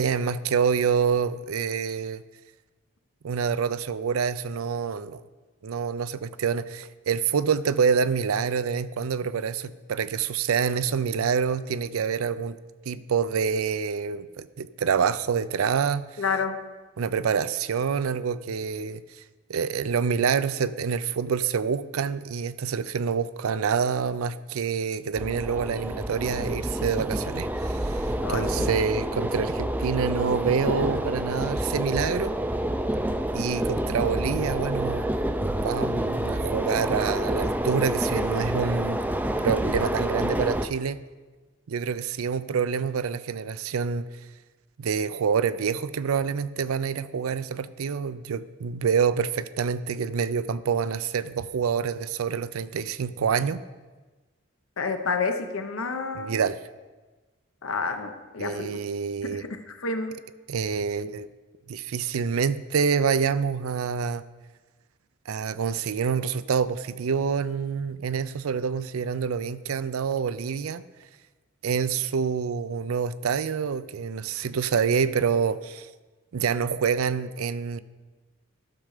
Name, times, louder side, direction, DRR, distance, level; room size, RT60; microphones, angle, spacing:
voice 1, 0.0-2.2 3.2-5.2 5.6-12.6 12.9-16.2 17.0-19.2 19.5-32.3 33.3-35.1 35.4-39.0 39.4-41.0 41.7-44.1 44.8-53.6 56.1-56.6 58.4-59.5 60.5-61.3 61.7-64.2 65.3-70.8 71.6-75.9 76.3-77.8, right 6 dB, 85° right, 15 dB, 0.4 m, -27 dB
voice 2, 16.2-16.6 28.2-28.7 54.8-56.3 57.6-58.8 59.2-60.1, left 4 dB, 80° left, 7 dB, 0.9 m, -29 dB
sound 1, 25.1-40.7, right 1 dB, 10° right, 0.4 m, -28 dB
12.0 x 6.6 x 4.9 m, 1.3 s
head